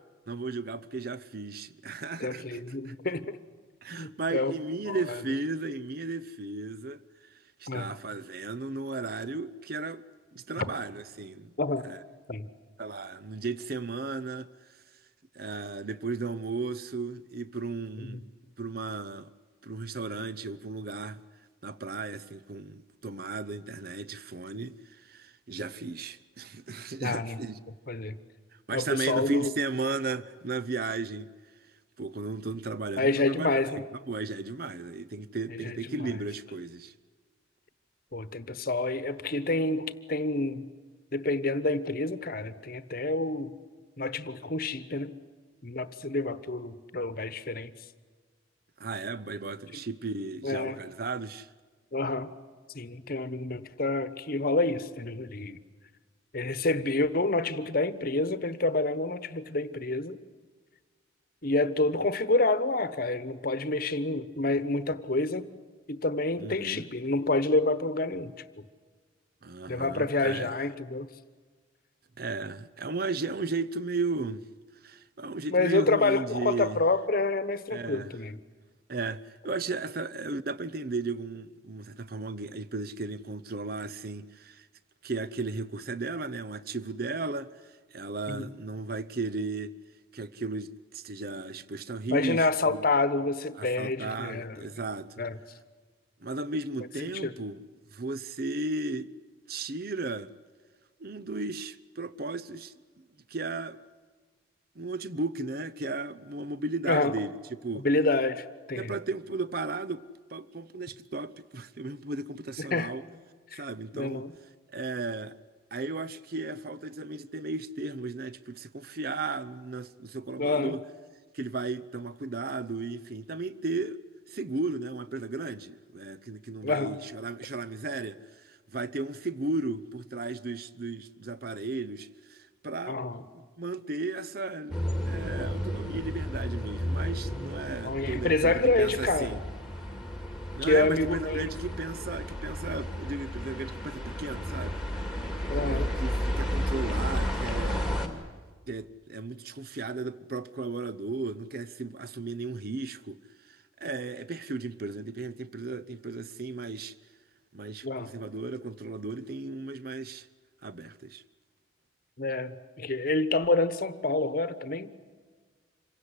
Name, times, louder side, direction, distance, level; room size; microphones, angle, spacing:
voice 1, 0.3-2.9 3.8-7.0 7.6-10.0 10.3-11.5 11.9-12.0 12.8-14.5 15.3-18.2 18.6-19.3 19.6-21.2 21.6-27.6 28.7-31.3 32.0-33.5 34.1-36.9 48.8-51.5 66.4-66.9 69.4-70.5 72.2-74.4 74.8-76.8 77.7-78.1 78.9-84.7 85.0-87.5 87.9-89.7 90.1-92.8 93.6-95.1 96.2-97.6 97.9-99.1 99.5-100.3 101.0-102.7 103.3-103.8 104.8-107.3 107.6-107.9 108.8-110.0 110.3-113.0 113.5-114.3 114.7-115.4 115.7-120.8 121.3-124.0 124.3-133.0 133.6-134.8 135.1-139.4 140.5-144.8 145.6-147.9 148.7-153.2 153.5-157.0 157.5-160.3 160.6-161.2, right 3 dB, 50° right, 0.7 m, -35 dB
voice 2, 2.2-3.4 3.9-4.5 4.9-5.2 7.7-7.9 10.6-10.7 11.6-11.8 12.3-12.5 18.1-18.2 27.0-27.4 27.9-28.1 28.7-29.5 33.0-33.8 35.6-35.8 38.1-40.7 41.1-43.5 44.0-45.1 45.6-47.7 50.4-50.8 51.9-52.3 52.7-55.6 56.3-60.2 61.4-65.5 65.9-68.6 69.7-71.1 75.5-78.4 88.3-88.5 92.1-94.6 95.2-95.4 97.2-97.3 106.9-107.1 107.8-108.9 112.7-112.9 113.5-113.6 113.9-114.3 120.4-120.7 126.6-126.9 132.9-133.2 137.8-139.4 140.6-141.5 145.5-145.9 157.8-158.1 162.2-164.9, left 2 dB, 50° left, 1.1 m, -28 dB
sound 1, 134.7-148.1, equal, 5° right, 2.4 m, -33 dB
26.5 x 16.5 x 9.9 m
head